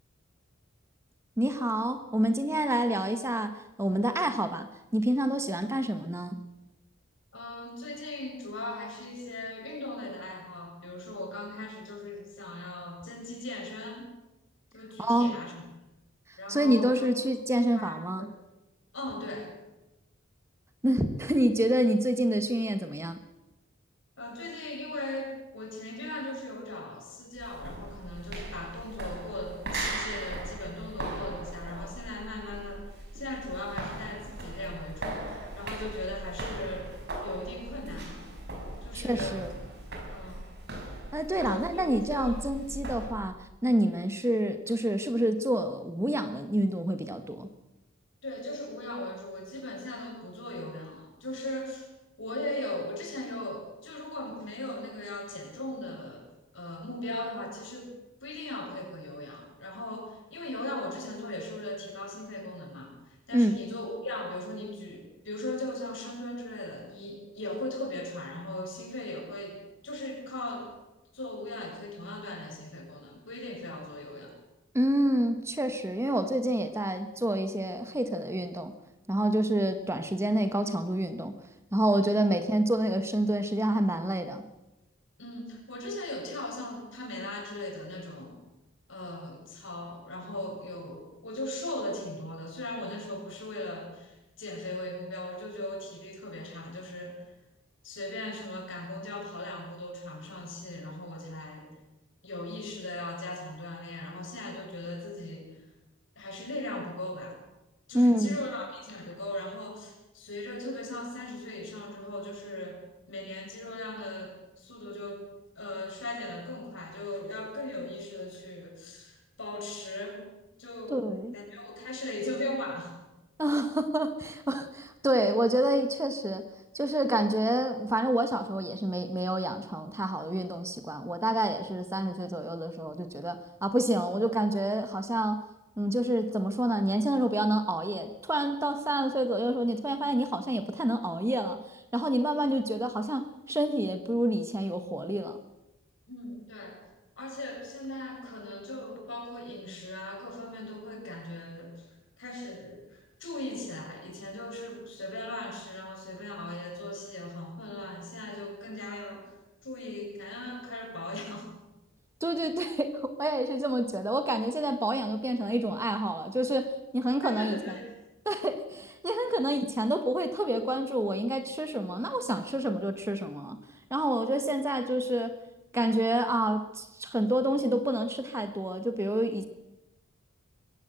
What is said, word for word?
你好，我们今天来聊一下呃我们的爱好吧。你平常都喜欢干什么呢？嗯，最近主要还是一些运动类的爱好，比如说我刚开始就是想要增肌健身，就举铁啊哦，什么的。然所以你都是后去健身房吗？嗯，对，那那你觉得你最近的训练怎么样？呃，最近因为我前一阶段就是有找私教，然后可能就是把动作过器械的基本动作过一下，然后现在慢慢的，现在主要还是在自己练为主，然后就觉得还是有一定困难，就是确实。嗯。哎，对了，那那你这样增肌的话，那你们是就是是不是做无氧的运动会比较多？对，就是无氧为主，我基本现在都不做有氧了。就是我也有，我之前有，就如果没有那个要减重的呃目标的话，其实不一定要配合有氧。然后，因为有氧我之前做也是为了提高心肺功能嘛，但是你嗯。做无氧，比如说你举，比如说就像深蹲之类的，你也会特别喘，然后心肺也会，就是靠做无氧也可以同样锻炼心肺功能，不一定非要做有氧。嗯，确实，因为我最近也在做一些 H I I T 的运动，然后就是短时间内高强度运动，然后我觉得每天做那个深蹲，实际上还蛮累的。嗯，我之前有跳像帕梅拉之类的那种呃操，然后有我就瘦的挺多的。虽然我那时候不是为了减肥为目标，我就觉得我体力特别差，就是随便什么赶公交跑两步都喘不上气，然后我才有意识的要加强锻炼。然后现在就觉得自己还是力量不够吧，就是肌肉量嗯。明显不够，然后随着特别像三十岁以上之后，就是每年肌肉量的速度就呃衰减的更快，就要更有意识的去保持，就对。感觉我开始的已经有点晚了。对，我觉得确实就是感觉，反正我小时候也是没没有养成太好的运动习惯。我大概也是三十岁左右的时候就觉得啊不行，我就感觉好像嗯，就是怎么说呢，年轻的时候比较能熬夜，突然到三十岁左右的时候，你突然发现你好像也不太能熬夜了，然后你慢慢就觉得好像身体也不如以前有活力了。嗯，对，而且现在可能就包括饮食啊，各方面都会感觉开始注意起来。以前就是随便乱吃，然后随便熬夜，作息也很混乱，现在就更加要注意，感觉要开始保养。对对对，我也是这么觉得。我感觉现在保养都变成了一种爱好了，就是你很可能以前，对，你很可能以前都不会特别关注我应该吃什么，那我想吃什么就吃什么。然后我觉得现在就是感觉啊，很多东西都不能吃太多，就比如以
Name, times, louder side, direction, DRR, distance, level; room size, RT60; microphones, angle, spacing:
voice 1, 1.4-6.4 15.0-15.4 16.3-18.3 20.8-23.2 38.9-39.6 41.1-47.5 63.3-63.6 74.7-78.7 79.1-81.4 81.7-84.4 107.9-108.4 120.9-121.3 123.4-126.5 126.7-135.4 135.8-145.4 162.2-167.6 168.2-173.6 173.9-175.4 175.7-179.5, right 1 dB, 15° right, 10 dB, 1.2 m, -28 dB
voice 2, 7.3-14.1 14.7-15.5 16.4-17.1 17.7-18.3 18.9-19.5 24.2-37.0 37.2-38.2 38.8-39.4 40.1-40.4 41.5-41.8 42.1-42.9 48.2-51.9 52.2-56.3 56.5-57.9 58.2-62.9 63.3-70.7 71.1-74.3 81.9-82.2 85.2-88.4 88.9-97.2 97.8-101.7 102.2-105.5 106.2-107.3 107.9-112.8 113.1-115.3 115.6-120.2 120.6-121.0 121.3-122.9 139.9-140.0 146.1-146.8 147.2-151.9 152.2-159.3 159.6-161.5 167.2-167.9, left 1 dB, 65° left, 1 dB, 7.0 m, -38 dB
sound 1, 27.4-43.2, right 1 dB, 55° right, 5.6 m, -39 dB
22.5 x 16.5 x 7.9 m, 0.98 s
head